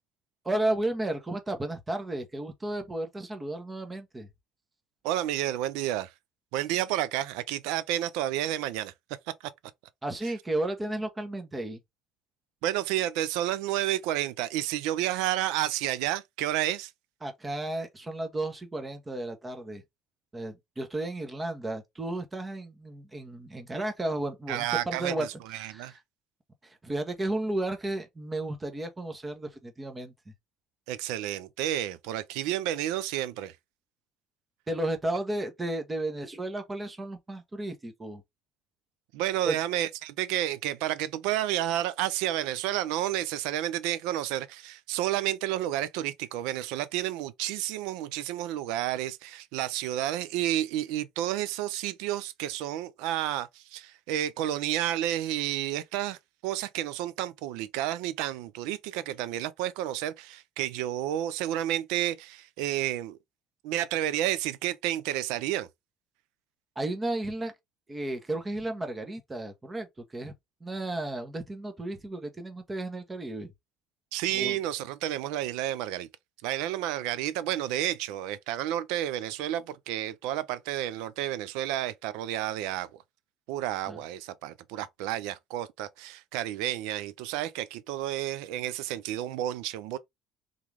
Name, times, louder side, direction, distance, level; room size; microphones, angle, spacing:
voice 1, 0.4-4.3 10.0-11.8 17.2-19.8 20.3-25.3 25.6-26.0 26.6-30.1 34.7-38.2 39.4-39.6 66.7-67.5 67.9-69.9 70.1-70.3 70.6-73.5 74.3-74.6 83.9-84.0, right 2 dB, 25° right, 1.2 m, -33 dB
voice 2, 5.0-6.1 6.5-8.9 12.6-16.9 24.5-25.9 30.9-33.5 39.1-63.2 63.6-65.7 74.1-76.1 76.4-83.0 83.5-90.0, right 13 dB, 80° right, 0.4 m, -31 dB
3.7 x 2.9 x 3.5 m
supercardioid pair, 70°, 0 cm